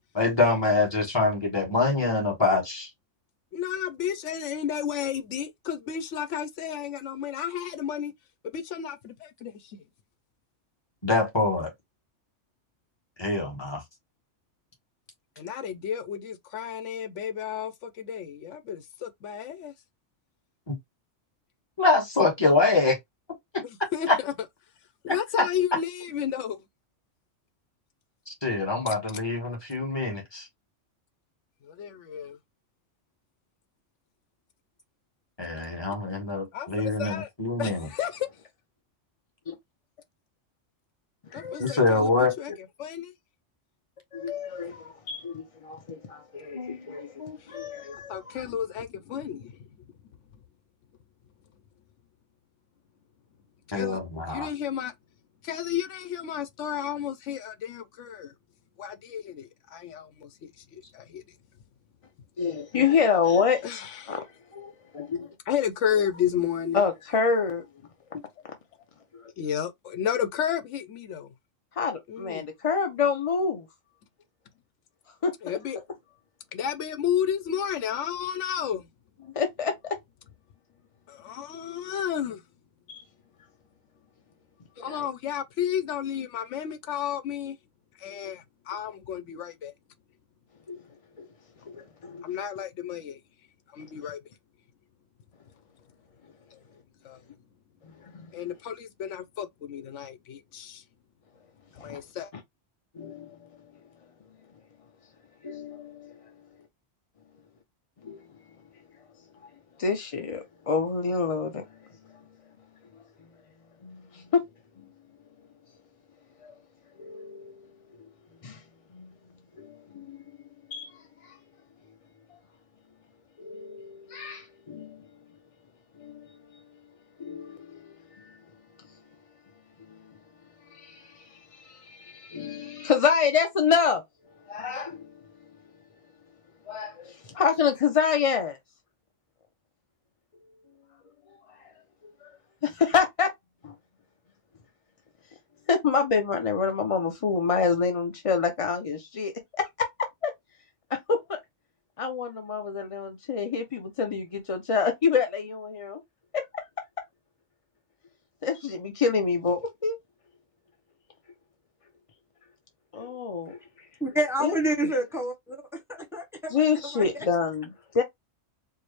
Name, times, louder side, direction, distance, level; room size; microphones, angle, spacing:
voice 1, 0.1-2.9 11.0-11.7 13.2-13.8 20.7-20.8 21.8-23.0 23.5-23.6 24.1-24.2 25.1-25.5 28.3-30.5 35.4-37.9 41.6-42.3 46.5-46.8 47.2-47.4 53.7-54.5, left 3 dB, 20° left, 1.3 m, -25 dB
voice 2, 3.5-8.1 8.5-9.8 15.4-19.7 23.6-24.3 25.0-26.6 28.9-29.0 31.6-32.4 36.5-37.3 37.6-38.3 41.3-42.1 42.4-42.5 42.8-43.1 47.4-47.5 48.1-49.7 53.7-54.0 54.3-54.9 55.4-58.3 58.8-61.2 63.6-64.2 65.5-66.8 69.4-71.3 72.1-72.4 75.4-75.8 76.5-78.9 81.1-82.4 84.8-87.6 88.0-89.7 92.2-93.2 93.7-94.2 97.0-97.2 98.3-100.8 101.7-102.3, left 9 dB, 80° left, 0.9 m, -32 dB
voice 3, 41.3-41.8 44.1-47.2 47.5-48.4 62.4-64.3 64.5-65.3 65.8-65.9 66.7-67.6 71.8-73.6 75.2-75.3 79.3-80.0 82.9-83.0 84.8-85.1 90.7-90.8 91.2-91.3 91.7-92.2 98.1-98.3 101.8-102.0 103.0-103.5 105.4-106.1 108.0-108.2 109.8-111.6 113.8-114.4 114.8-114.9 116.4-116.5 117.0-117.6 118.4-118.6 118.9-119.1 119.6-120.2 120.7-120.9 121.2-121.4 123.4-125.0 126.0-126.3 127.2-128.4 129.9-130.0 130.7-134.0 134.5-135.1 136.7-138.6 142.0-142.3 142.6-143.3 143.6-143.7 145.7-149.9 150.2-150.3 150.9-151.4 152.0-156.0 156.3-156.7 158.4-160.0 162.9-163.6 164.4-164.5 166.5-168.0, left 6 dB, 45° left, 0.4 m, -27 dB
voice 4, 164.0-166.7 166.9-167.0, right 1 dB, ahead, 0.9 m, -28 dB
4.6 x 2.1 x 3.1 m
omnidirectional pair, 1.2 m